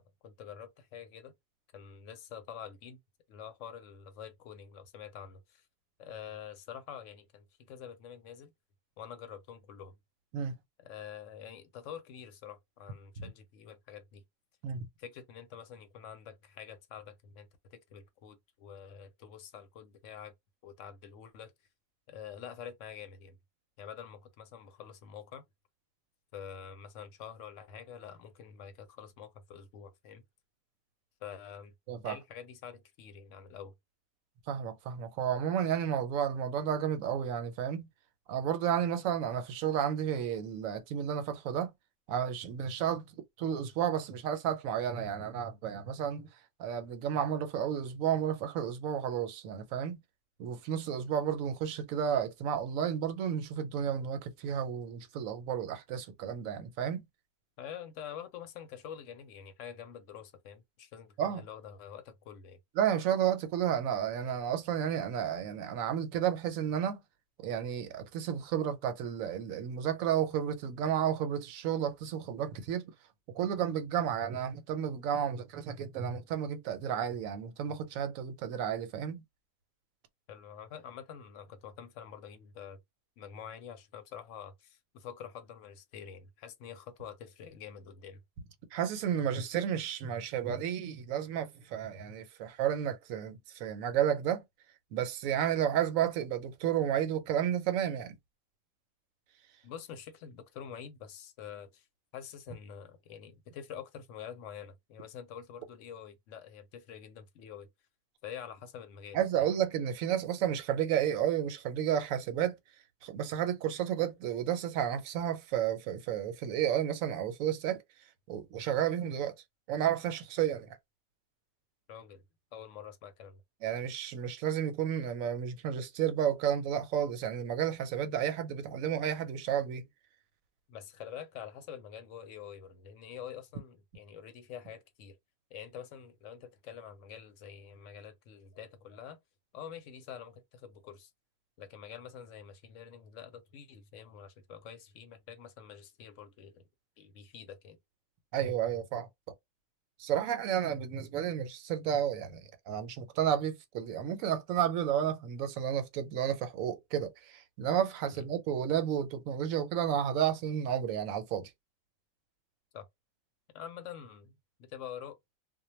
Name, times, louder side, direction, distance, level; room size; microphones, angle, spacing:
voice 1, 0.0-1.3 1.7-3.0 3.3-5.6 6.0-8.5 9.0-10.0 10.8-14.2 15.0-20.3 20.6-21.5 22.1-23.4 23.8-25.4 26.3-30.2 31.2-31.7 32.0-33.7 57.6-62.6 80.3-82.8 83.2-88.2 99.6-101.9 102.1-107.7 108.2-109.4 121.9-122.2 122.5-123.4 130.7-135.2 135.5-139.2 139.5-141.1 141.6-146.7 147.0-147.8 158.1-158.2 162.7-162.9 163.5-164.3 164.6-165.2, left 8 dB, 70° left, 0.9 m, -47 dB
voice 2, 34.5-37.9 38.3-41.7 42.1-43.0 43.4-46.3 46.6-50.0 50.4-57.0 61.2-61.4 62.8-67.0 67.4-72.9 73.3-79.2 88.7-94.4 94.9-98.2 109.1-112.6 113.0-117.8 118.3-119.3 119.7-120.8 123.6-129.9 148.3-149.1 150.0-161.5, right 9 dB, 85° right, 1.0 m, -32 dB
2.2 x 2.1 x 3.0 m
omnidirectional pair, 1.4 m